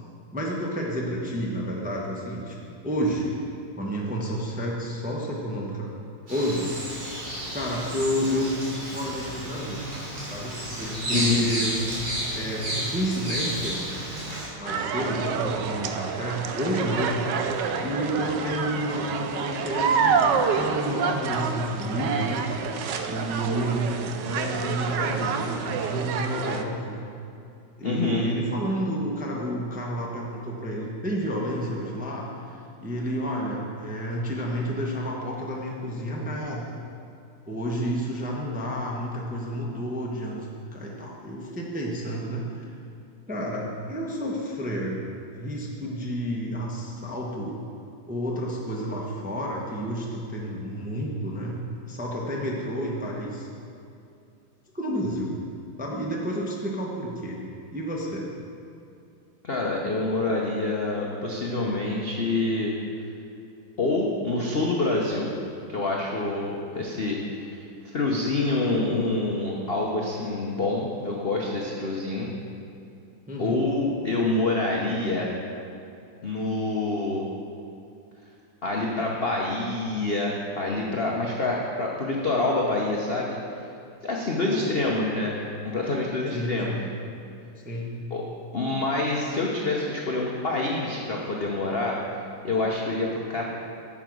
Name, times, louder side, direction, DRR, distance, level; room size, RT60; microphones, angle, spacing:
voice 1, 0.3-2.5 2.8-3.4 3.8-5.9 6.3-6.7 7.5-9.8 10.3-11.7 12.3-13.8 14.6-17.3 17.8-22.4 23.1-24.0 24.2-27.0 27.8-36.8 37.5-42.7 43.3-45.0 45.3-47.6 48.1-53.5 54.7-55.3 55.8-57.4 57.7-58.3 73.3-73.6 84.4-84.7 86.3-86.9 87.6-88.0, equal, 10° right, -3 dB, 0.6 m, -30 dB
Bird vocalization bird call bird song, 6.3-14.5, right 1 dB, 55° right, 3.7 m, -32 dB
voice 2, 11.1-11.5 27.8-28.3 59.4-62.7 63.8-65.3 65.7-67.6 67.9-72.3 73.4-75.3 76.2-77.2 78.6-83.4 84.0-85.4 85.6-86.8 88.1-88.2 88.5-92.0 92.4-93.4, left 2 dB, 60° left, -2 dB, 0.6 m, -26 dB
sound 1, 14.6-26.6, right 6 dB, 70° right, 1.0 m, -28 dB
8.9 x 7.3 x 6.2 m, 2.6 s
omnidirectional pair, 2.4 m